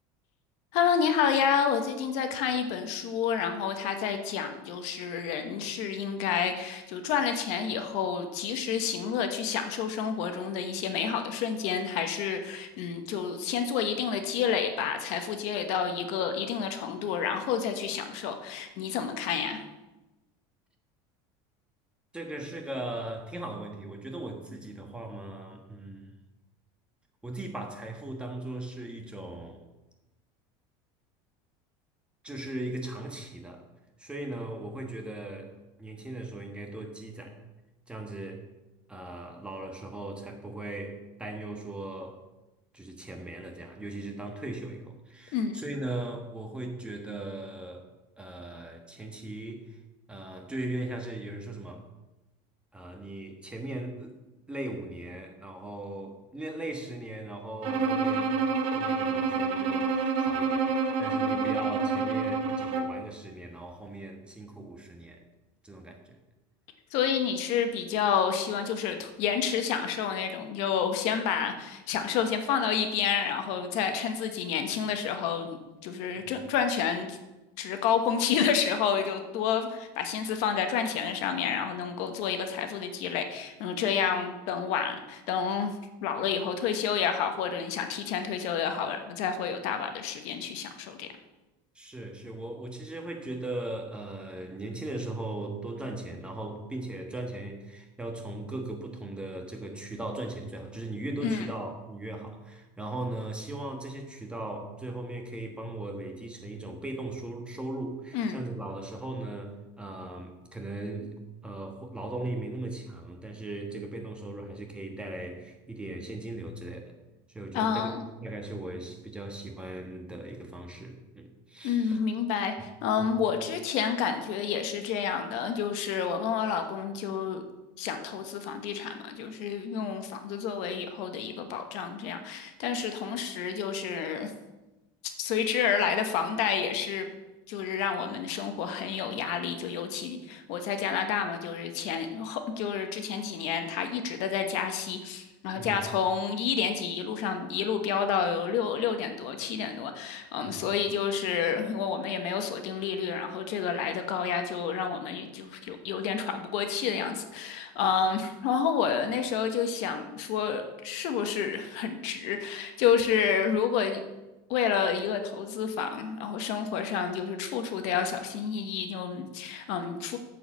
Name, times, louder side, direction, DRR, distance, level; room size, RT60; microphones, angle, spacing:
voice 1, 0.7-19.6 45.3-45.6 66.9-75.6 75.8-77.2 77.6-85.7 86.0-91.1 101.2-101.5 108.1-108.4 117.5-118.0 121.6-127.4 127.8-134.3 135.0-137.1 137.5-164.0 164.5-170.2, left 7 dB, 65° left, 7 dB, 1.1 m, -29 dB
voice 2, 22.1-26.1 27.2-29.6 32.2-33.7 34.0-35.5 35.8-37.4 37.9-38.4 38.9-42.2 42.7-47.9 48.2-49.6 50.1-51.8 52.7-54.1 54.5-58.3 58.7-65.2 65.6-66.0 76.2-76.4 91.7-111.2 111.4-116.9 117.3-117.9 118.2-122.0 122.6-122.7 123.0-123.2 145.5-145.8 150.4-150.7, right 2 dB, 10° right, 3 dB, 1.3 m, -38 dB
Bowed string instrument, 57.6-63.0, right 4 dB, 55° right, 1.1 m, -28 dB
8.2 x 4.8 x 7.3 m, 1.0 s
supercardioid pair, 130°, 12 cm